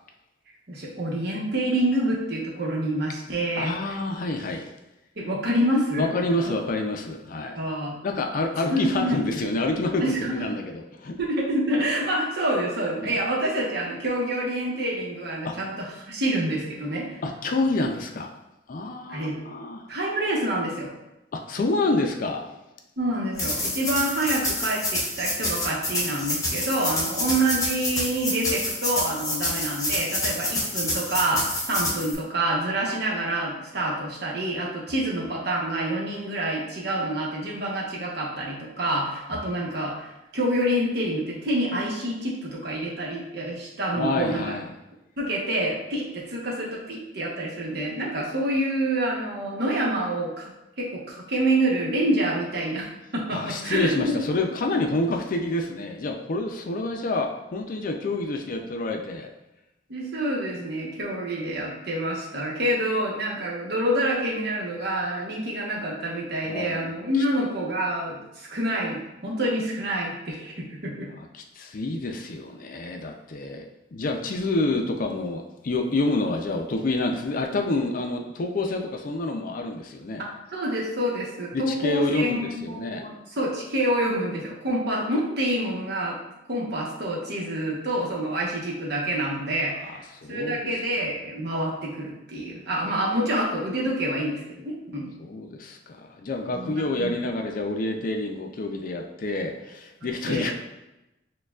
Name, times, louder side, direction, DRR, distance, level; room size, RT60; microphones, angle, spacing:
voice 1, 0.7-4.0 5.2-6.1 6.4-6.5 7.6-8.0 8.7-9.2 10.0-10.3 11.2-17.2 19.1-19.4 19.9-20.9 23.0-44.5 45.2-50.5 50.8-52.9 53.1-54.2 59.9-71.1 80.2-86.2 86.5-90.0 90.3-95.1 96.5-97.2 100.3-100.5, right 1 dB, 65° right, -3 dB, 0.9 m, -27 dB
voice 2, 3.6-4.7 6.0-7.6 8.0-11.2 13.0-13.2 15.4-15.6 17.2-18.3 18.7-19.8 21.3-22.5 44.0-44.7 53.3-59.3 66.4-67.2 71.2-73.7 73.9-80.2 81.5-83.1 89.8-90.7 91.0-91.1 95.2-100.5, left 2 dB, 50° left, 3 dB, 0.4 m, -28 dB
sound 1, 23.3-32.1, left 1 dB, 20° left, 0.8 m, -28 dB
6.3 x 2.3 x 2.3 m, 0.93 s
head